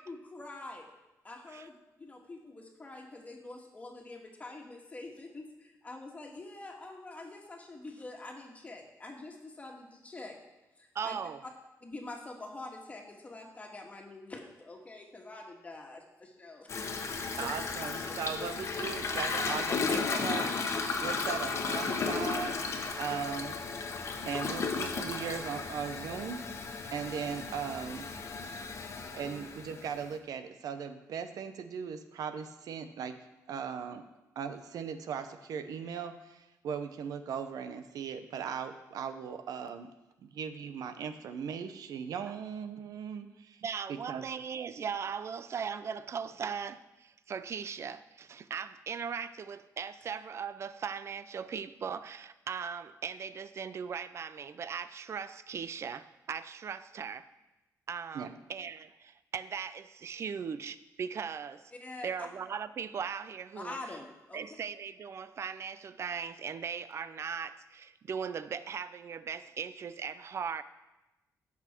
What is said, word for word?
who cried. I heard, you know, people was crying because they lost all of their retirement savings. I was like, yeah, all right, I guess I should be good. I didn't check. I just decided to check. Oh. I didn't give myself a heart attack until after I got my new year, okay? Because I'd have died, for sure. Awesome. So what we do is try to offer we'll set up um, and we'll do two years on our Zoom, and then um, and we just got to look at it. So the best thing to do is probably send like um, uh, send it to our secure email where we can look over it and see it. But I I will um, give you my information. Now, one thing is, y'all, I will say I'm going to co-sign for Keisha. I've interacted with uh, several other financial people, um, and they just didn't do right by me. But I trust Keisha. I trust her, um, yeah. and and that is huge because yeah. there are a lot of people out here who they say they're doing financial things and they are not doing the be- having your best interest at heart.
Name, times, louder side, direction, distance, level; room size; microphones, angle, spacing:
voice 1, 0.1-0.9 1.2-10.4 10.8-11.2 11.8-16.7 17.1-17.6 61.7-62.3 63.5-64.4, left 2 dB, 25° left, 1.7 m, -46 dB
voice 2, 10.9-11.4 29.2-29.5 42.3-42.4 43.6-57.3 57.9-61.7 62.0-63.8 64.3-70.6, right 6 dB, 45° right, 0.5 m, -39 dB
Toilet flush, 16.7-30.1, left 4 dB, 50° left, 1.1 m, -34 dB
voice 3, 17.4-22.6 22.9-23.6 24.2-26.4 26.9-28.1 29.1-33.2 33.5-34.0 34.4-39.9 40.2-43.6 44.1-44.2 58.1-58.3, right 7 dB, 80° right, 0.9 m, -38 dB
16.0 x 6.1 x 4.5 m
cardioid pair, 125°, 6 cm